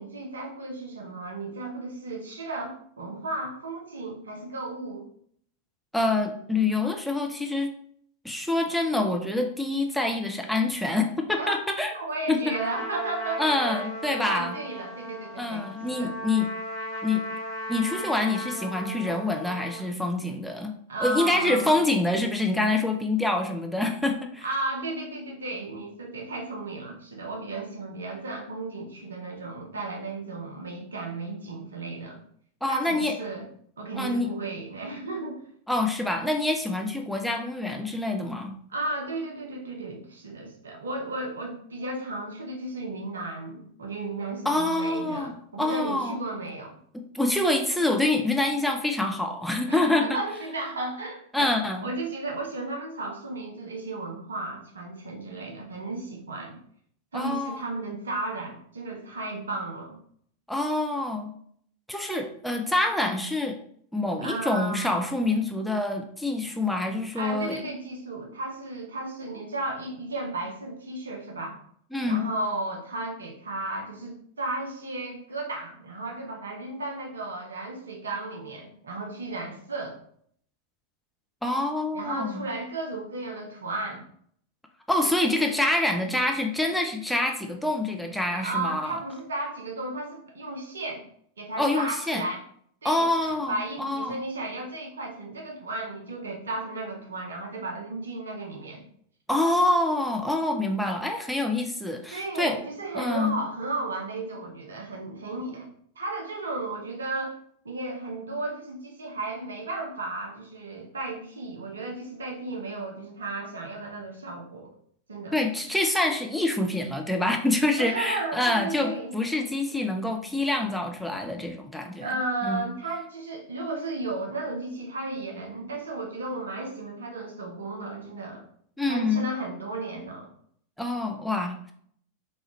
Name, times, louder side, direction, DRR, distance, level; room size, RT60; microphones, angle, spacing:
voice 1, 0.0-5.1 11.4-11.5 11.9-16.1 20.9-21.8 24.4-32.2 32.7-33.4 33.8-35.4 38.7-46.7 49.7-51.5 51.8-56.6 57.1-60.0 64.2-65.0 67.2-71.6 72.1-80.0 81.9-84.0 88.3-91.0 91.4-92.4 92.8-98.8 102.1-107.4 107.6-114.7 115.1-115.4 117.8-119.1 122.0-128.4 128.9-130.3, right 2 dB, 70° right, 1 dB, 0.8 m, -34 dB
voice 2, 5.9-7.7 8.2-11.9 12.3-12.4 13.4-14.6 15.4-16.5 17.0-17.2 17.7-20.7 21.0-24.5 32.6-33.1 34.0-34.3 35.7-38.6 44.5-46.2 46.9-50.2 51.3-51.9 57.1-57.7 60.5-61.3 61.9-63.6 63.9-67.6 71.9-72.3 81.4-82.4 84.9-89.0 91.6-92.2 92.8-94.2 99.3-102.6 102.9-103.4 115.3-122.7 128.8-129.3 130.8-131.7, left 2 dB, ahead, 3 dB, 0.4 m, -26 dB
Trumpet, 12.5-19.8, equal, 25° right, 1.3 m, -37 dB
4.1 x 2.4 x 3.0 m, 0.63 s
figure-of-eight pair, 90°, 0 cm